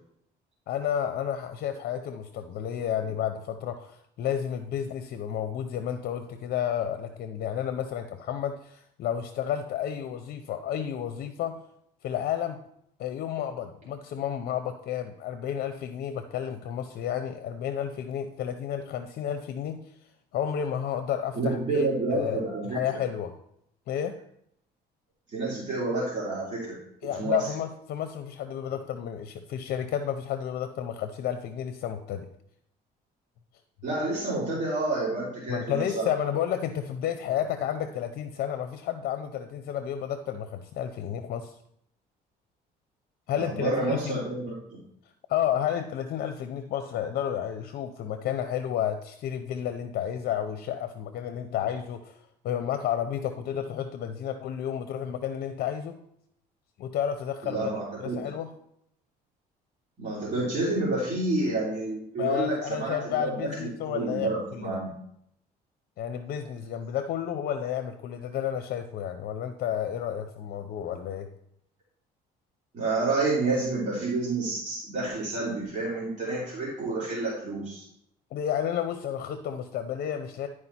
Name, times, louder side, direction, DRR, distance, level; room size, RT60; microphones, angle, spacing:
voice 1, 0.7-11.6 12.0-12.6 13.0-19.9 20.3-22.4 22.7-23.3 23.9-24.2 27.0-32.3 35.5-41.6 43.3-44.3 45.3-56.0 56.8-57.7 58.0-58.5 62.2-64.8 66.0-71.3 78.3-80.5, left 9 dB, 65° left, 8 dB, 0.6 m, -31 dB
voice 2, 21.3-22.8 25.3-27.5 33.8-36.1 43.3-44.8 57.4-58.2 60.0-65.0 72.7-77.9, right 3 dB, 45° right, -7 dB, 3.1 m, -29 dB
11.0 x 4.8 x 4.2 m, 0.73 s
cardioid pair, 110°, 17 cm